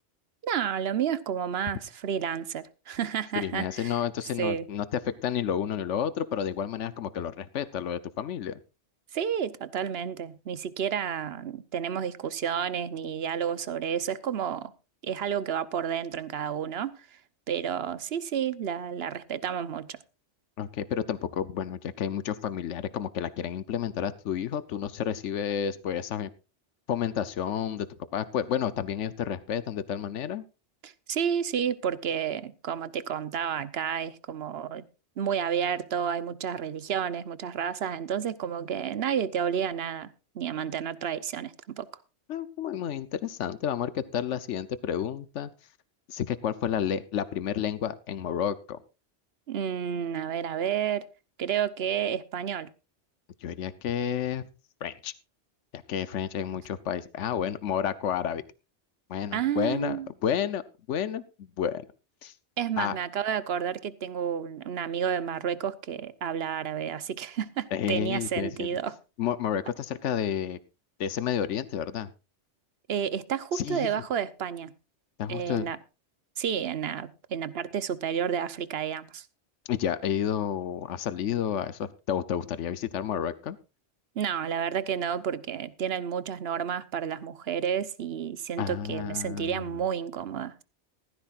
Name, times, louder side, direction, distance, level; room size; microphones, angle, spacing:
voice 1, 0.4-4.0 4.4-4.7 9.1-14.7 15.0-17.1 17.5-20.0 30.8-34.8 35.2-41.9 49.5-51.1 51.4-52.7 59.3-60.1 62.6-68.9 72.9-74.7 75.3-75.8 76.4-79.2 84.2-90.6, right 8 dB, 60° right, 1.1 m, -31 dB
voice 2, 3.4-8.6 20.6-26.3 26.9-27.9 28.1-30.4 42.3-45.5 46.1-48.8 53.4-54.4 54.8-55.1 55.7-58.4 59.1-60.0 60.2-60.6 60.9-61.8 62.2-62.3 62.8-63.0 67.7-68.7 69.2-70.6 71.0-72.1 73.5-73.9 75.2-75.6 79.7-83.6 88.6-89.8, left 9 dB, 85° left, 1.1 m, -30 dB
16.5 x 14.5 x 2.5 m
omnidirectional pair, 1.2 m